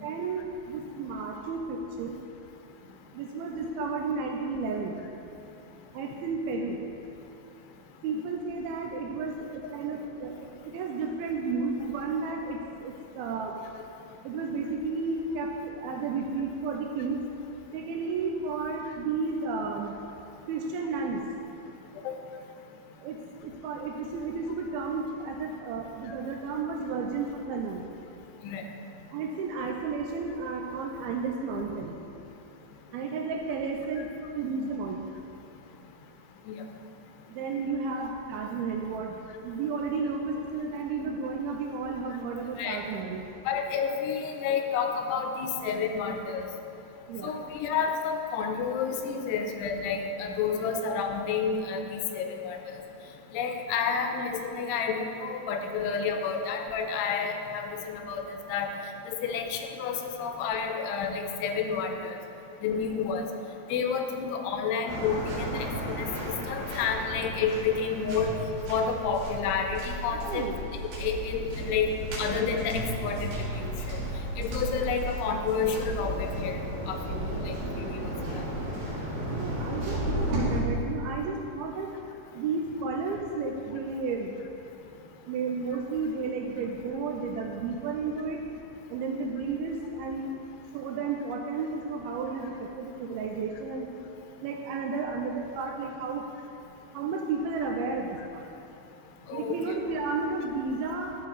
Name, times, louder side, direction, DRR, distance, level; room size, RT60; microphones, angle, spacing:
voice 1, 0.0-2.2 3.1-5.0 5.9-6.8 8.0-13.6 14.2-17.2 17.7-19.9 20.5-21.2 23.0-23.2 23.4-27.8 29.1-32.0 32.9-34.1 34.4-35.0 37.3-39.2 39.4-43.2 47.1-47.3 50.7-50.8 70.2-70.6 79.3-81.9 82.3-84.3 85.3-88.4 88.9-90.4 90.7-93.9 94.4-96.2 96.9-98.5 99.3-101.1, right 4 dB, 85° right, 2 dB, 2.3 m, -32 dB
voice 2, 43.5-46.5 47.2-52.6 53.3-58.7 59.1-62.2 62.6-63.3 63.7-68.3 68.7-70.4 71.0-74.0 74.4-76.6 76.9-77.9 78.4-78.5 99.3-99.6, left 6 dB, 85° left, 5 dB, 2.7 m, -30 dB
Waves surf, 64.9-80.6, right 1 dB, 65° right, 4.1 m, -34 dB
13.5 x 5.0 x 3.9 m, 2.8 s
omnidirectional pair, 4.7 m